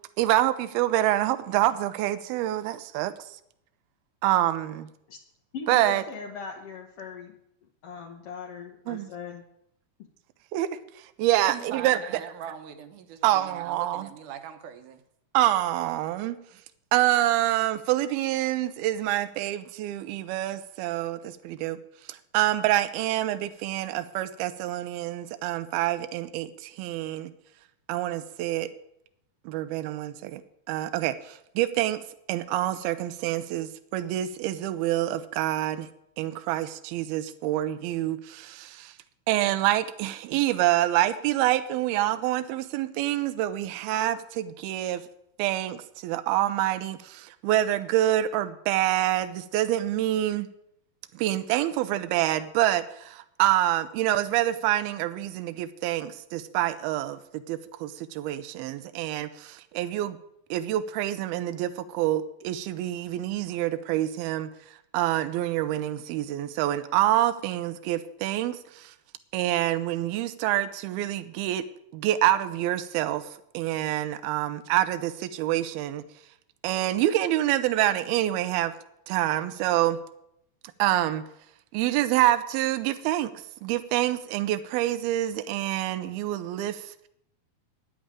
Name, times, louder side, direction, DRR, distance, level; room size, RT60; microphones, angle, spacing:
voice 1, 0.2-3.1 4.2-4.9 5.7-6.0 8.9-9.1 10.5-10.7 11.0-12.0 13.2-14.1 15.3-16.4 16.9-21.8 22.1-27.3 27.9-28.7 29.5-30.4 30.7-32.0 32.3-35.9 36.2-38.9 39.3-45.0 45.4-50.5 51.1-60.2 60.5-64.5 64.9-68.9 69.3-71.6 71.9-73.3 73.5-76.0 76.6-78.7 79.1-80.0 80.8-81.2 81.7-83.3 83.6-87.1, right 14 dB, 90° right, 13 dB, 2.6 m, -26 dB
voice 2, 5.5-7.3 7.8-9.4, left 5 dB, 70° left, 1 dB, 1.4 m, -39 dB
voice 3, 11.5-15.0, right 9 dB, 70° right, 8 dB, 2.2 m, -41 dB
10.0 x 8.8 x 8.9 m, 0.77 s
omnidirectional pair, 4.3 m